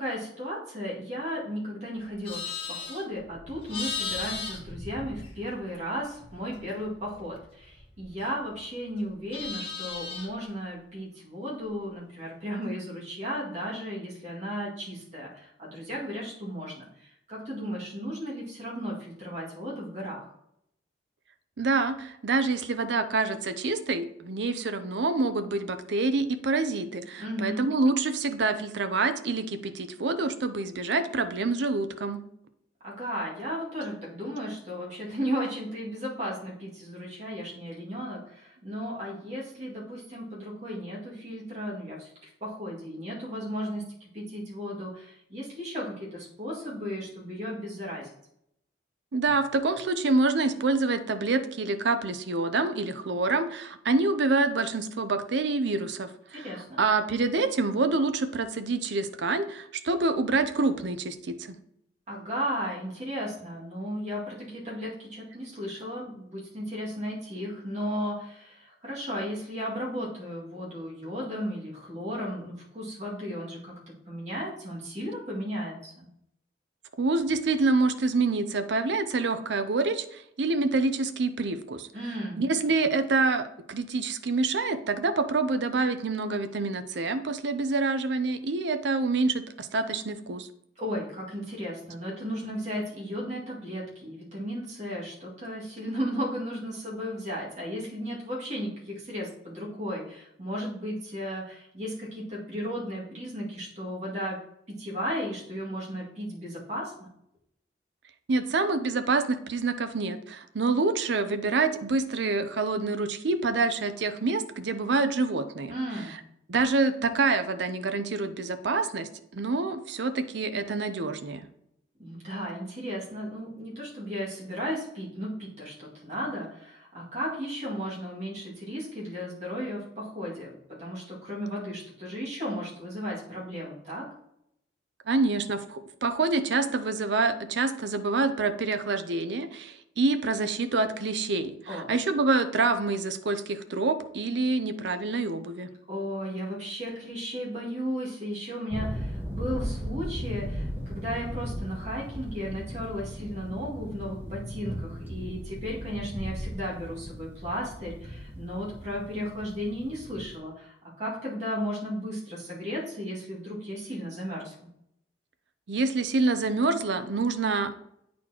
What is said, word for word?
Такая ситуация, я никогда не ходила в походы, а тут мы собираемся с друзьями в первый раз, в мой первый поход. И я вообще не уверена, что можно пить воду, например, прямо из ручья, даже если она чистая. А друзья говорят, что можно. Как ты думаешь, нужно ли все равно фильтровать воду в горах? Да, даже если вода кажется чистой, в ней все равно могут быть бактерии и паразиты, Мгм. поэтому лучше всегда фильтровать или кипятить воду, чтобы избежать проблем с желудком. Ага, я вот тоже так думаю, что вообще-то не очень-то и безопасно пить из ручья, я ж не олененок. Ну, а если, допустим, под рукой нету фильтра, ну, я все-таки в походе, и нету возможности кипятить воду, есть ли еще какие-то способы, чтобы ее обеззаразить? Да, в таком случае можно использовать таблетки или капли с йодом или хлором. Они убивают большинство бактерий и вирусов. Интересно. А перед этим воду лучше процедить через ткань, чтобы убрать крупные частицы. Ага, интересно. Ну, я про такие таблетки что-то не слышала. Будет интересно найти их. Но хорошо, а если я обработаю воду йодом или хлором, ну, вкус воды, он же как-то поменяется? Он сильно поменяется? Вкус действительно может измениться. Появляется легкая горечь или металлический привкус. М, Если это критически мешает, тогда попробуй добавить немного витамина С после обеззараживания, и это уменьшит остаточный вкус. Ой, как интересно. Но это нужно взять и йодные таблетки, и витамин С. Что-то сильно много нужно с собой взять. А если нет вообще никаких средств под рукой, может быть, э, есть какие-то природные признаки, что вода питьевая и что ее можно пить безопасно? Нет, самых безопасных признаков нет, но лучше выбирать быстрые холодные ручьи подальше от тех мест, где бывают животные. М, Даже такая вода не гарантирует безопасность, но все-таки это надежнее. да, интересно. Ну, не то чтобы я и собираюсь пить, но пить-то что-то надо. А как еще можно уменьшить риски для здоровья в походе? Потому что кроме воды что-то же еще может вызывать проблемы, так? Конечно, в, х- в походе часто, вызыва- часто забывают про переохлаждение и про защиту от клещей. А О, еще бывают травмы из-за скользких троп или неправильной обуви. о, я вообще клещей боюсь. И еще у меня был случай, когда я просто на хайкинге натерла сильно ногу в новых ботинках. И теперь, конечно, я всегда беру с собой пластырь, но вот про переохлаждение не слышала. А как тогда можно быстро согреться, если вдруг я сильно замерзла? Если сильно замерзла, нужно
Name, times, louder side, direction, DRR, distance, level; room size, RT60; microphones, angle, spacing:
voice 1, 0.0-20.3 27.2-27.7 32.8-48.1 56.3-56.8 62.1-73.7 74.1-76.1 81.9-82.5 90.8-104.4 104.7-106.9 115.7-116.2 122.0-130.5 130.8-134.1 141.7-141.9 145.9-164.5, equal, 40° right, -6 dB, 2.1 m, -35 dB
Livestock farm animals working animals, 2.0-5.7 6.0-8.6 8.9-10.5, left 4 dB, 30° left, 1.2 m, -37 dB
voice 2, 21.6-32.2 49.1-61.5 77.0-81.9 82.4-90.5 108.3-115.7 116.1-116.2 116.5-121.4 135.1-145.7 165.7-167.7, right 3 dB, 70° right, 10 dB, 0.5 m, -27 dB
sound 1, 148.7-160.4, equal, 10° right, 0.9 m, -37 dB
9.0 x 4.2 x 2.9 m, 0.75 s
head